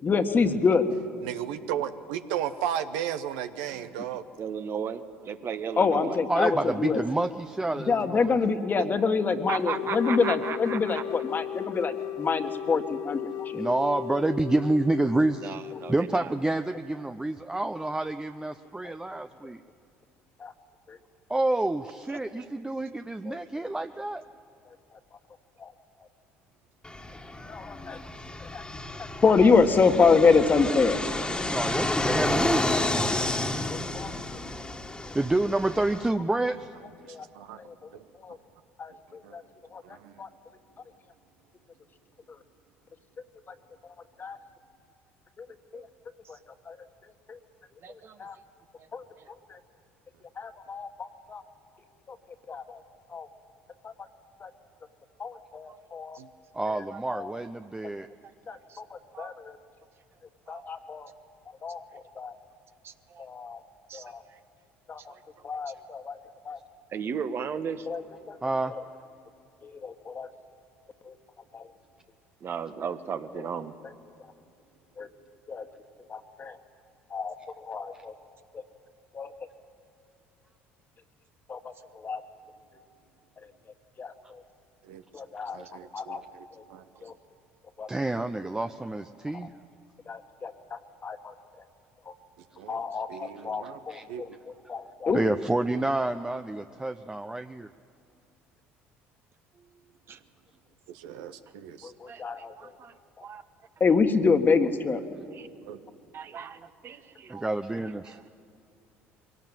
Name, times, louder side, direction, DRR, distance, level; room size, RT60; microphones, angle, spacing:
voice 1, 0.0-0.9 5.8-7.0 7.9-13.6 18.8-18.9 20.4-20.5 20.9-21.0 23.2-23.4 25.6-25.7 27.5-28.0 28.5-28.8 29.2-31.0 33.7-34.1 37.1-37.3 37.6-37.7 38.2-38.4 38.8-39.4 39.7-40.3 44.2-44.4 45.4-45.5 45.7-45.8 46.3-46.4 46.7-46.8 47.3-47.4 48.2-48.3 48.9-49.0 49.5-49.6 50.4-51.4 52.1-52.2 52.5-52.8 53.1-53.3 53.8-53.9 54.4-54.5 55.2-56.2 57.1-57.3 58.5-59.6 60.5-61.1 61.6-62.3 63.2-63.6 63.9-64.2 64.9-65.1 65.4-66.2 66.4-66.6 67.9-68.0 68.3-68.4 69.6-70.3 71.0-71.1 71.5-71.7 75.0-75.1 75.5-75.7 76.1-76.6 77.1-78.1 79.1-79.3 81.5-82.2 84.0-84.1 85.1-86.2 87.0-87.1 87.8-87.9 90.1-91.3 92.1-92.2 92.7-94.2 94.7-95.2 101.8-102.7 103.8-105.0, left 5 dB, 35° left, 8 dB, 1.7 m, -27 dB
voice 2, 1.2-4.2 37.0-37.6 37.9-38.0 39.2-39.4 39.8-40.2 56.2-56.3 84.8-85.0 85.5-86.8 92.6-92.8 93.1-93.8 94.1-94.4 100.9-101.9 105.6-105.8, right 10 dB, 80° right, 10 dB, 0.9 m, -35 dB
voice 3, 4.4-6.2 8.8-8.9 9.5-11.0 15.4-16.3 22.1-22.4 29.8-30.2 45.7-45.8 47.8-48.2 48.8-48.9 49.2-49.3 55.7-55.8 56.9-57.0 58.5-58.8 59.1-59.3 60.5-60.7 62.8-63.2 63.9-64.4 65.1-65.5 66.9-67.9 72.4-73.7 100.1-100.2 102.1-102.9 103.2-103.4 105.3-105.5 106.1-107.5 108.0-108.3, right 7 dB, 45° right, 10 dB, 1.2 m, -36 dB
voice 4, 6.3-8.4 13.5-15.6 15.9-19.6 21.3-24.2 31.5-32.6 33.0-33.1 33.6-33.7 35.1-36.7 56.5-58.1 68.4-68.7 77.9-78.0 87.9-89.5 93.9-94.0 95.1-97.7 107.3-108.2, right 2 dB, 10° right, 8 dB, 0.6 m, -28 dB
sound 1, 9.6-16.4, left 13 dB, 65° left, 0.6 m, -36 dB
Fixed-wing aircraft airplane, 26.8-36.1, left 2 dB, 15° left, 1.8 m, -31 dB
22.5 x 17.5 x 9.1 m, 2.6 s
hypercardioid pair, 75°, 6 cm